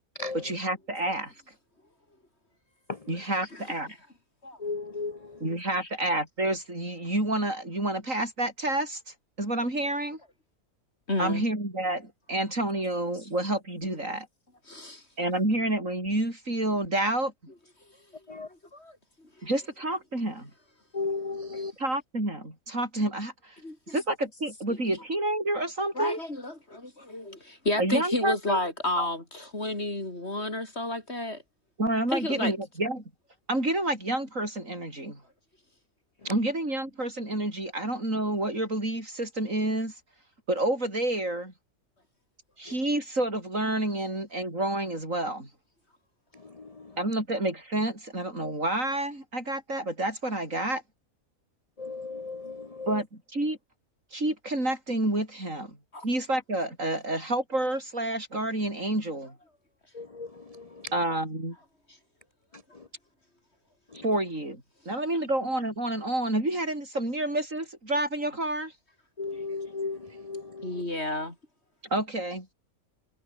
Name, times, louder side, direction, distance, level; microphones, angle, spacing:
voice 1, 0.3-1.3 3.1-3.9 5.4-9.0 9.4-10.2 11.2-14.3 15.2-17.3 19.4-20.5 21.8-23.5 23.9-26.2 27.8-28.6 29.0-29.1 31.8-33.0 33.5-35.2 36.2-39.9 40.5-41.5 42.6-45.5 47.0-50.8 52.9-53.6 54.1-55.8 56.0-59.3 60.9-61.6 64.0-68.7 71.9-72.5, right 1 dB, 60° right, 8.1 m, -29 dB
voice 2, 4.6-5.4 18.3-18.5 20.9-21.7 46.6-46.7 51.8-52.9 59.9-60.7 63.9-64.0 69.2-70.7, left 4 dB, 25° left, 1.4 m, -35 dB
voice 3, 11.1-11.5 14.7-15.0 18.3-19.0 19.4-19.5 23.6-24.0 26.0-31.4 32.1-32.5 55.9-56.0 70.6-71.4, left 1 dB, 45° left, 5.4 m, -31 dB
omnidirectional pair, 1.5 m